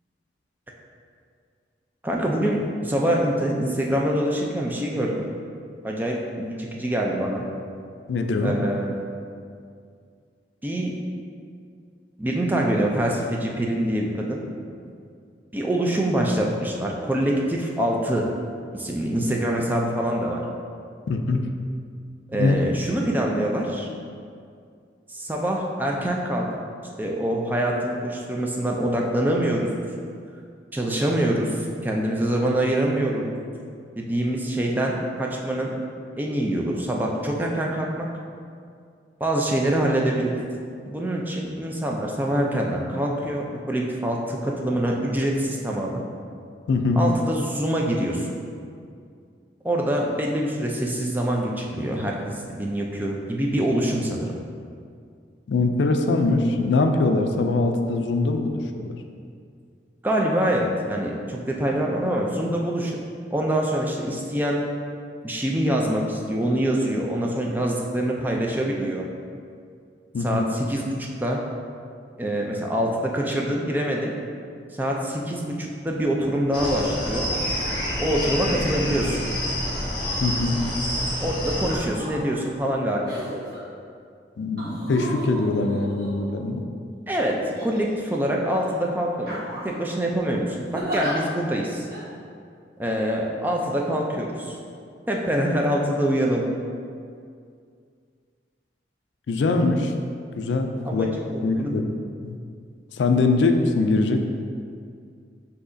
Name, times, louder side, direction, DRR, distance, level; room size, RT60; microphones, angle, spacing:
voice 1, 2.0-5.3 5.8-7.5 8.4-9.0 10.6-10.9 12.2-14.4 15.5-18.3 18.7-20.4 22.3-23.9 25.1-26.5 27.0-29.7 30.7-33.3 34.0-35.7 36.2-38.1 39.2-40.4 40.8-46.0 47.0-48.4 49.6-54.3 60.0-63.0 63.3-64.7 65.2-69.0 70.2-71.4 72.2-74.2 74.7-77.3 78.0-79.2 81.2-83.3 87.1-89.4 89.6-91.9 92.8-94.6 95.1-96.5 100.8-101.8, right 1 dB, 10° right, -1 dB, 0.3 m, -25 dB
voice 2, 8.1-8.6 21.1-21.5 22.3-22.5 46.7-47.0 55.5-59.0 70.1-70.5 80.2-80.6 84.4-86.6 99.3-99.9 100.3-101.1 101.4-101.8 102.2-102.4 102.9-104.3, left 3 dB, 85° left, 5 dB, 0.4 m, -22 dB
sound 1, 76.5-81.8, equal, 25° left, 1.0 m, -27 dB
sound 2, 80.9-81.1 81.6-82.3 83.1-83.6 84.6-86.6 87.4-88.2 88.6-88.8 89.2-89.8 90.7-91.1 91.9-92.0, equal, 55° right, 1.0 m, -34 dB
6.2 x 2.8 x 2.6 m, 2.3 s
head